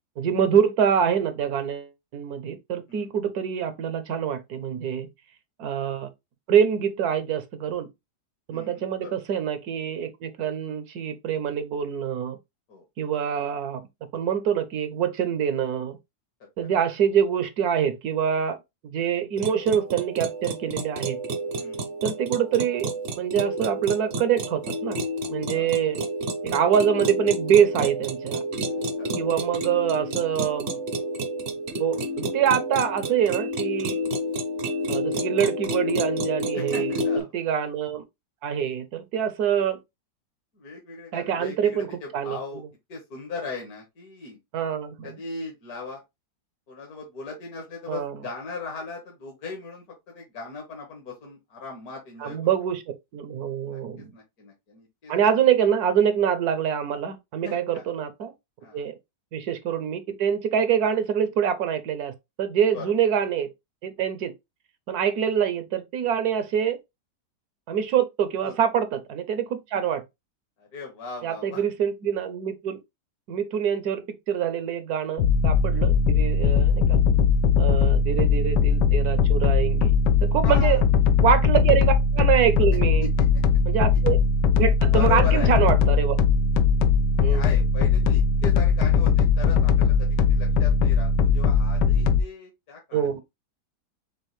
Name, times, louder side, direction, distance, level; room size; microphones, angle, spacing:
voice 1, 0.2-5.1 5.6-6.1 6.5-7.9 8.5-12.4 13.0-13.9 14.1-16.0 16.6-18.6 18.8-21.2 22.0-22.9 23.2-25.0 25.3-26.0 26.4-28.4 29.2-30.8 31.8-34.0 34.9-36.9 37.3-38.0 38.4-39.8 41.1-41.9 42.1-42.4 44.5-45.1 47.9-48.2 52.2-54.1 55.1-58.3 58.7-58.9 59.3-62.1 62.4-63.5 63.8-64.3 64.9-66.8 67.7-70.0 71.2-72.8 73.3-77.0 77.6-79.9 80.2-80.8 81.2-83.1 83.7-84.2 84.6-86.1 87.2-87.4 92.9-93.2, right 8 dB, 70° right, 1.2 m, -25 dB
voice 2, 8.5-9.2 12.7-12.9 21.5-21.8 25.5-25.7 29.0-29.2 36.5-37.3 40.6-42.6 42.9-44.4 45.0-46.0 46.7-52.4 53.7-53.8 54.1-55.1 57.4-57.9 58.6-58.8 62.7-62.9 68.4-68.6 70.6-71.6 77.7-78.0 80.4-80.8 83.2-83.3 84.9-85.5 87.2-93.2, left 4 dB, 60° left, 1.9 m, -38 dB
sound 1, 19.4-37.2, right 1 dB, 55° right, 0.8 m, -30 dB
sound 2, 75.2-92.2, left 5 dB, 85° left, 1.2 m, -20 dB
6.2 x 2.5 x 3.1 m
omnidirectional pair, 1.8 m